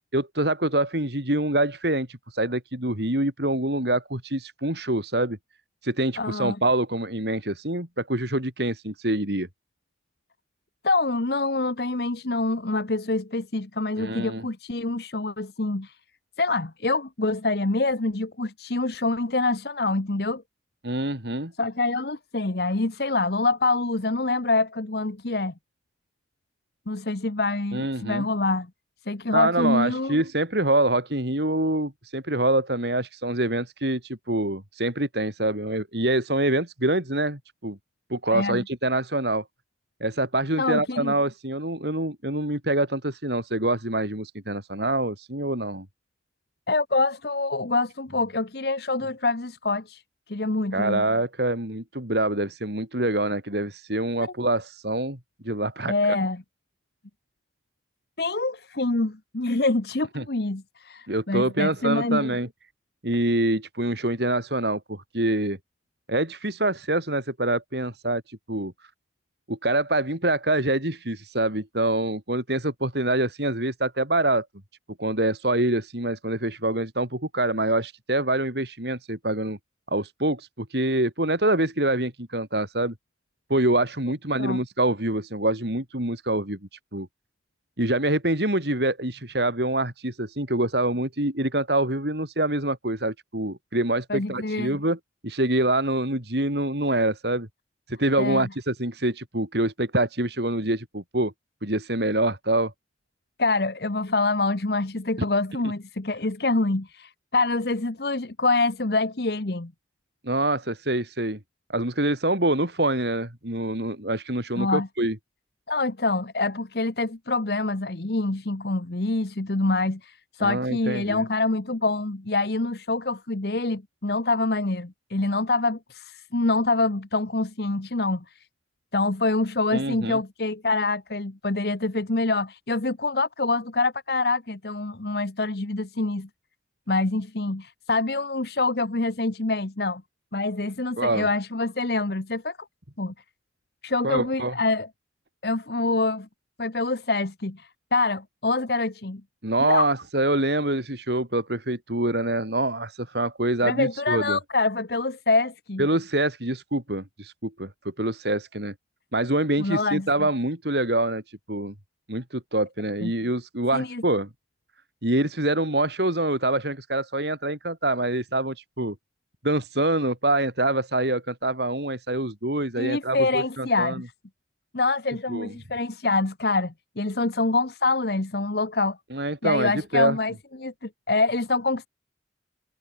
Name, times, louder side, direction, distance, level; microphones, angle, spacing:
voice 1, 0.1-5.4 5.8-9.5 14.0-14.5 20.8-21.5 27.7-28.3 29.3-37.8 38.1-39.4 40.0-45.9 50.7-55.2 55.4-55.9 60.2-60.3 61.1-62.5 63.0-65.6 66.1-68.7 69.5-74.5 75.0-79.6 79.9-82.9 83.5-87.1 87.8-95.0 95.2-97.5 97.9-101.3 101.6-102.7 110.2-111.4 111.7-115.2 120.4-121.2 129.7-130.2 141.0-141.3 144.0-144.5 149.4-154.4 155.8-157.7 158.0-158.7 159.1-161.7 162.1-164.3 165.0-169.0 169.4-174.0 175.3-175.5 179.1-180.2, right 1 dB, 65° right, 5.6 m, -25 dB
voice 2, 6.2-6.6 10.8-15.9 16.4-20.4 21.6-25.5 26.9-28.7 29.1-30.2 38.3-38.6 40.6-41.1 46.7-50.0 50.3-51.0 55.9-56.4 58.2-62.3 84.4-84.6 94.1-94.8 98.2-98.5 103.4-109.7 114.6-114.9 115.7-128.2 128.9-136.3 136.9-140.0 140.3-142.6 143.0-143.1 143.8-144.9 145.4-146.3 146.6-149.2 149.6-149.8 153.6-155.9 159.6-160.3 163.0-163.1 163.7-164.0 172.8-174.0 174.7-179.0 179.4-181.9, left 3 dB, 60° left, 1.2 m, -25 dB
head